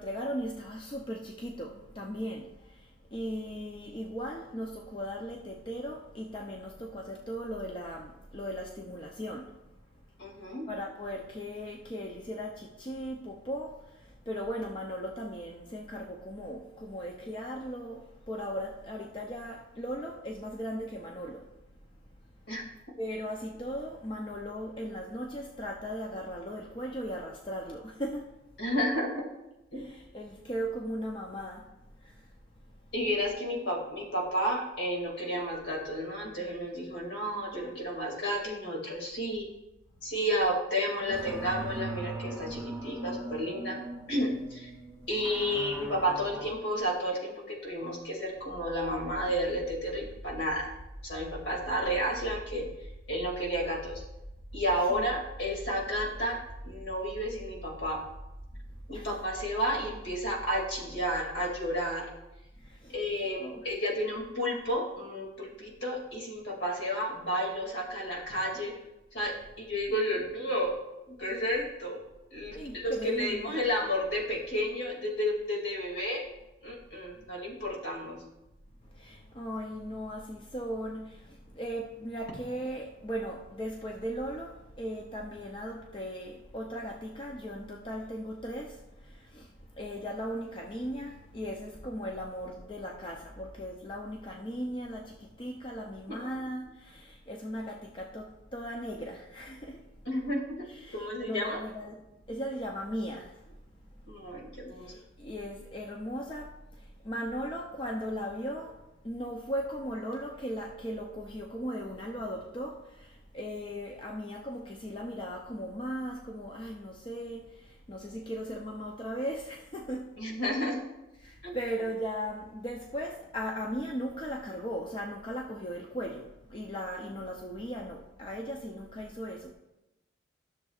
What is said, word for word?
entregaron y estaba súper chiquito también. Y igual nos tocó darle tetero y también nos tocó hacer todo lo de la, lo de la estimulación uh-huh. para poder que, que él hiciera chichi, popó. Pero bueno, Manolo también se encargó como, como de criarlo. Por ahora, ahorita ya Lolo es más grande que Manolo. Pero así todo, Manolo en las noches trata de agarrarlo del cuello y arrastrarlo. Él quedó como una mamá. Y vieras que mi, pa- mi papá eh, no quería más gatos, ¿no? Entonces él nos dijo, no, yo no quiero más gatos, y nosotros sí, sí, adoptémosla, tengámosla, mira que está chiquitica, súper linda. Y mi papá todo el tiempo, o sea, todo el tiempo que tuvimos que ser como la mamá de darle tetero y para nada. O sea, mi papá estaba reacio a que él no quería gatos. Y ahora esa gata no vive sin mi papá. Mi papá se va y empieza a chillar, a llorar. Eh, ella tiene un pulpo, un pulpito, y si mi papá se va, va y lo saca a la calle. O sea, y yo digo, Dios mío, ¿qué es esto? Los que le dimos el amor de pequeño, desde, desde bebé, mm-mm, no le importamos. Ay, no, así son. Eh, mira que, bueno, después de Lolo, eh, también adopté otra gatica. Yo en total tengo tres. Ella es la única niña y ese es como el amor de la casa, porque es la única niña, la chiquitica, la mimada. Es una gatica to- toda negra. ¿Cómo se no, llama? Ella se llama Mía. Ay, qué hermosa. Y es hermosa. Manolo, cuando la vio, no fue como Lolo, que, la, que lo cogió como de una, lo adoptó. Eh, a Mía como que sí la miraba como más, como, ay, no sé, no sé si quiero ser mamá otra vez. Pero ya después, a, a Mía nunca la cargó, o sea, nunca la cogió del cuello y, la, y no la subía, no. A ella sí nunca hizo eso.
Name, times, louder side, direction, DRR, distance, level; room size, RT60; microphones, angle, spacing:
voice 1, 0.0-9.5 10.7-21.4 23.0-28.3 29.8-31.6 32.0-32.1 54.9-55.1 58.9-59.2 62.6-62.9 63.4-63.7 69.9-70.0 72.5-73.6 78.9-89.5 89.8-99.8 100.7-102.0 102.3-103.4 104.8-106.5 106.8-108.8 109.0-120.1 121.2-129.5, equal, 25° left, 0 dB, 0.5 m, -38 dB
voice 2, 10.2-10.7 22.5-22.6 28.6-29.1 29.7-29.8 32.9-39.5 40.0-43.8 44.1-44.7 45.1-50.7 51.0-52.6 53.1-54.0 54.5-56.4 56.6-58.0 58.9-62.1 62.9-68.7 69.1-70.7 71.1-72.0 72.3-76.2 76.6-78.2 96.1-96.3 100.1-100.6 100.9-101.6 104.1-105.0 120.2-120.8 121.4-121.6, equal, 65° left, -2 dB, 2.4 m, -32 dB
sound 1, 41.1-46.5, right 1 dB, 10° right, 0.8 m, -40 dB
sound 2, 48.4-63.1, equal, 80° left, 3.1 m, -46 dB
13.5 x 6.8 x 2.4 m, 0.97 s
head